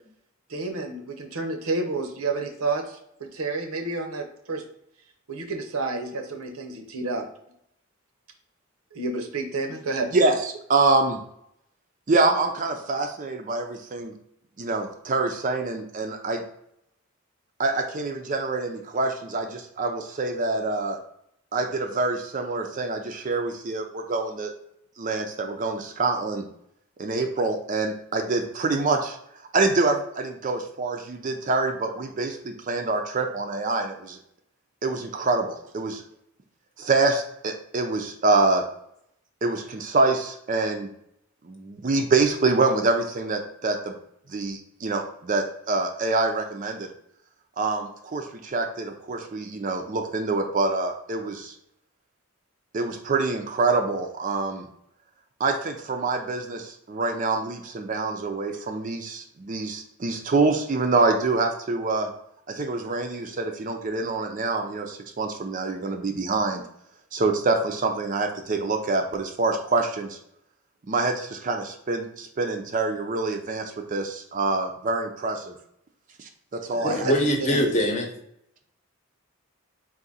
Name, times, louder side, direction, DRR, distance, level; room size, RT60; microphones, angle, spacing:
voice 1, 0.5-4.6 5.3-7.3 8.9-10.1 76.7-77.6, right 3 dB, 80° right, 4 dB, 0.7 m, -30 dB
voice 2, 10.1-11.2 12.1-14.1 14.6-16.4 17.6-21.0 21.5-24.5 25.0-26.5 27.0-29.2 29.5-34.2 34.8-36.0 36.8-38.6 39.4-40.9 41.4-43.9 44.3-46.9 47.6-51.5 52.7-54.7 55.4-62.1 62.5-66.6 67.1-70.2 70.9-75.6 76.2-77.1, right 3 dB, 35° right, 5 dB, 0.4 m, -26 dB
voice 3, 76.8-78.1, equal, 30° left, 1 dB, 0.8 m, -23 dB
3.8 x 2.6 x 4.1 m, 0.74 s
head